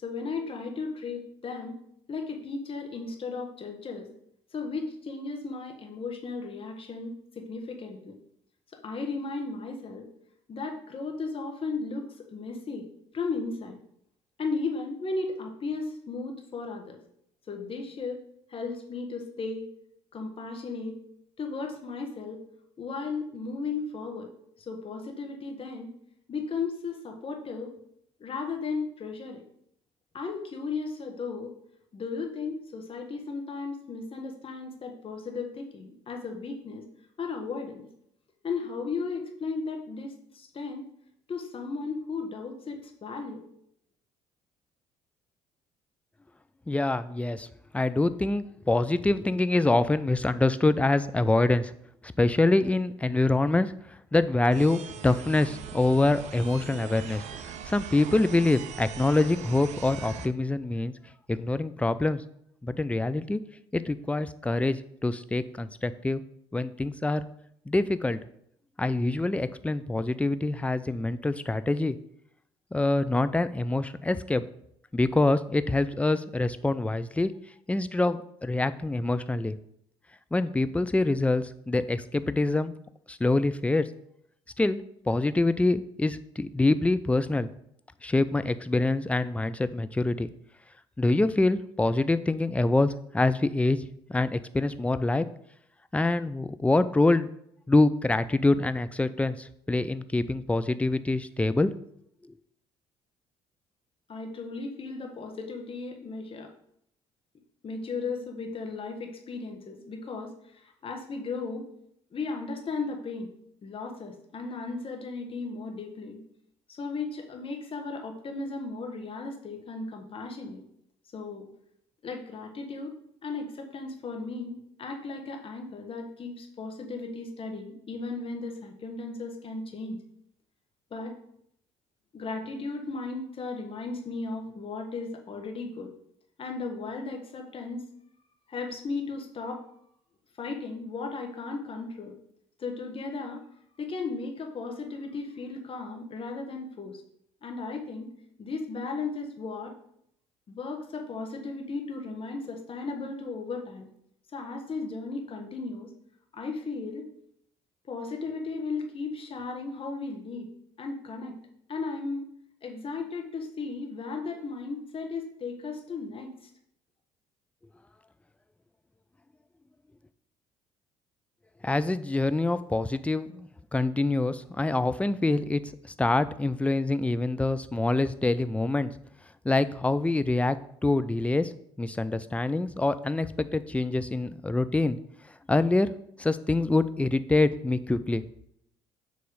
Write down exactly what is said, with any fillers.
So when I try to treat them like a teacher instead of judges, so which changes my emotional reaction significantly. So I remind myself that growth is often looks messy from inside and even when it appears smooth for others. So this shift helps me to stay compassionate towards myself while moving forward. So positivity then becomes supportive rather than pressuring. I'm curious uh, though, do you think society sometimes misunderstands that positive thinking as a weakness or avoidance? And how you explain that this strength to someone who doubts its value? Yeah, yes. I do think positive thinking is often misunderstood as avoidance, especially in environments that value toughness over emotional awareness. Some people believe acknowledging hope or optimism means ignoring problems, but in reality, it requires courage to stay constructive when things are difficult. I usually explain positivity as a mental strategy, uh, not an emotional escape, because it helps us respond wisely instead of reacting emotionally. When people see results, their escapism slowly fades. Still, positivity is d- deeply personal, shape my experience and mindset maturity. Do you feel positive thinking evolves as we age and experience more life? And what role do gratitude and acceptance play in keeping positivity stable? I truly feel the positivity measure matures with our life experiences because as we grow, we understand the pain, losses, and uncertainty more deeply. So, which makes our optimism more realistic and compassionate. So, like gratitude and acceptance for me act like an anchor that keeps positivity steady even when the circumstances can change. But gratitude mind, uh, reminds me of what is already good, and the wild acceptance helps me to stop fighting what I can't control. So, together, they can make a positivity feel calm rather than forced. And I think this balance is what works the positivity to remain sustainable to over time. So, as this journey continues, I feel positivity will keep sharing how we live and connect, and I'm excited to see where that mindset is take us to next. As the journey of positive continues, I often feel it's start influencing even the smallest daily moments, like how we react to delays, misunderstandings, or unexpected changes in routine. Earlier, such things would irritate me quickly,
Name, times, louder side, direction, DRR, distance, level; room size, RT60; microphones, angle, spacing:
voice 1, 0.0-1.8 2.1-4.1 4.5-8.2 8.8-10.1 10.5-12.9 13.1-13.8 14.4-17.0 17.5-18.2 18.5-19.7 20.1-21.0 21.4-22.4 22.8-24.3 24.6-25.9 26.3-27.7 28.2-29.4 30.1-31.5 31.9-36.9 37.2-37.9 38.4-40.9 41.3-43.4 104.1-106.5 107.6-111.7 112.1-113.3 113.6-116.2 116.7-120.6 121.1-121.5 122.0-122.9 123.2-124.5 124.8-130.0 130.9-131.2 132.1-135.9 136.4-137.9 138.5-139.6 140.4-142.1 142.6-143.4 143.8-147.0 147.4-148.1 148.4-149.7 150.5-153.9 154.3-155.9 156.3-157.1 157.9-160.5 160.8-161.4 161.7-162.3 162.6-166.3, left 4 dB, 40° left, 3 dB, 1.3 m, -35 dB
voice 2, 46.7-47.5 47.7-51.7 52.2-53.7 54.1-60.9 61.3-62.2 62.6-63.4 63.7-66.2 66.5-67.2 67.7-68.2 68.8-72.0 72.7-74.4 74.9-77.3 77.7-79.6 80.3-82.8 83.1-83.9 84.6-84.8 85.1-87.5 88.0-90.3 91.0-93.8 94.1-95.2 95.9-97.3 97.7-101.7 171.6-175.6 176.0-178.9 179.4-180.6 180.8-181.5 181.8-185.0 185.5-185.9 186.2-188.2, left 2 dB, 10° left, 12 dB, 0.4 m, -25 dB
sound 1, 54.5-60.3, right 8 dB, 55° right, 0.6 m, -41 dB
6.8 x 3.1 x 5.2 m, 0.72 s
hypercardioid pair, 55°, 14 cm